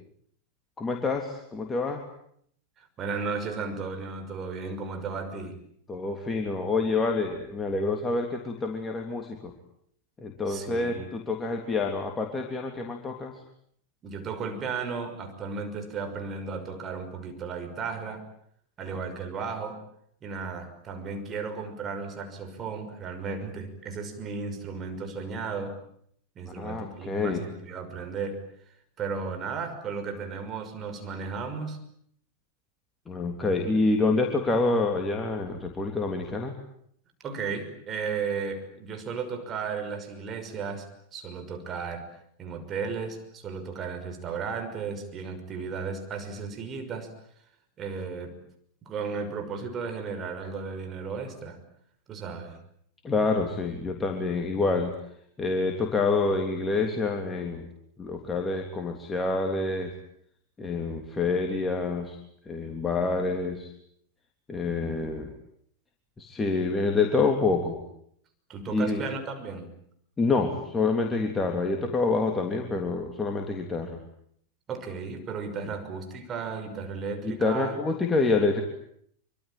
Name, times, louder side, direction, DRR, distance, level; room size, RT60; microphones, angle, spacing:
voice 1, 0.8-2.0 5.9-9.5 10.2-13.3 26.6-27.4 33.1-36.5 53.0-54.9 55.4-57.7 58.0-59.9 60.6-62.2 62.5-63.7 64.5-65.3 66.2-67.8 68.7-69.0 70.2-74.0 77.2-78.6, left 3 dB, 15° left, 3 dB, 3.3 m, -27 dB
voice 2, 2.8-5.6 10.5-11.1 14.0-18.2 18.8-19.8 20.2-25.8 26.4-31.8 37.2-42.1 42.4-47.1 47.8-48.3 48.8-51.6 52.1-52.6 68.5-69.7 74.7-77.7, right 5 dB, 25° right, 6 dB, 6.0 m, -34 dB
26.5 x 25.0 x 9.2 m, 0.69 s
figure-of-eight pair, 90°, 0 cm